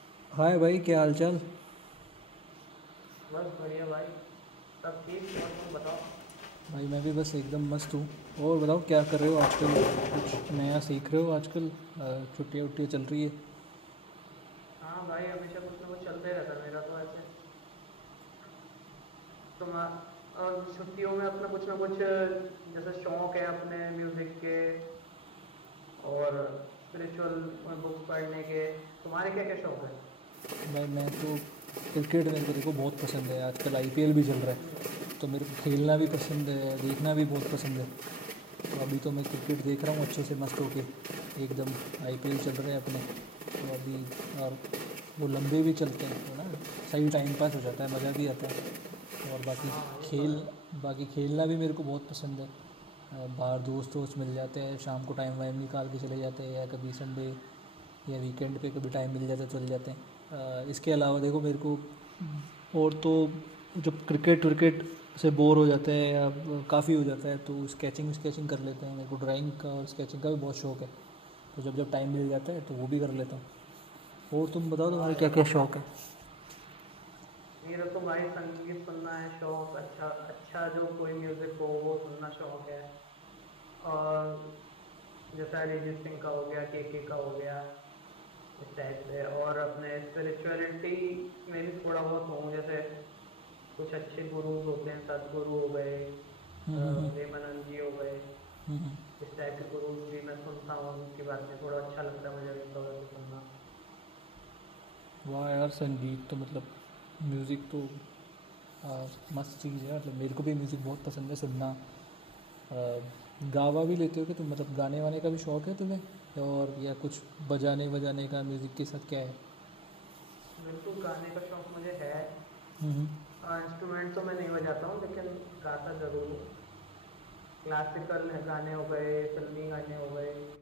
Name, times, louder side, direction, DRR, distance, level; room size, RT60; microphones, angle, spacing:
voice 1, 0.4-1.4 6.7-8.1 8.4-9.8 10.5-11.7 12.0-12.3 12.5-13.3 30.7-31.4 31.9-34.5 35.2-35.4 35.6-37.8 38.7-40.8 41.4-41.7 42.0-43.0 43.6-44.0 44.3-44.5 45.2-46.5 46.9-48.5 49.3-49.5 50.1-50.4 50.8-52.4 53.1-57.3 58.1-59.8 60.3-61.8 62.2-62.4 62.7-63.4 63.7-64.7 65.2-69.9 70.2-70.7 71.6-73.2 74.3-75.7 96.7-97.1 98.7-98.9 105.3-106.4 107.2-107.9 108.8-111.7 112.7-113.0 113.4-116.0 116.4-116.9 117.5-118.7 119.1-119.3 122.8-123.1, right 2 dB, 30° right, 11 dB, 1.2 m, -30 dB
voice 2, 3.3-4.1 4.8-6.0 14.8-17.3 19.6-19.9 20.3-24.8 26.0-26.7 26.9-28.7 29.0-29.9 34.5-34.9 35.9-36.2 49.6-50.4 74.8-75.4 77.6-82.9 83.7-84.4 85.3-87.7 88.6-92.9 93.8-96.1 96.7-98.2 99.2-103.4 120.5-122.3 123.4-126.4 127.6-130.4, right 1 dB, 75° right, 4 dB, 4.8 m, -36 dB
bowling lanes, 5.1-11.0, left 3 dB, 40° left, 0.8 m, -34 dB
sound 1, 30.3-50.0, right 2 dB, 45° right, 4.3 m, -42 dB
21.5 x 17.0 x 8.5 m, 0.68 s
head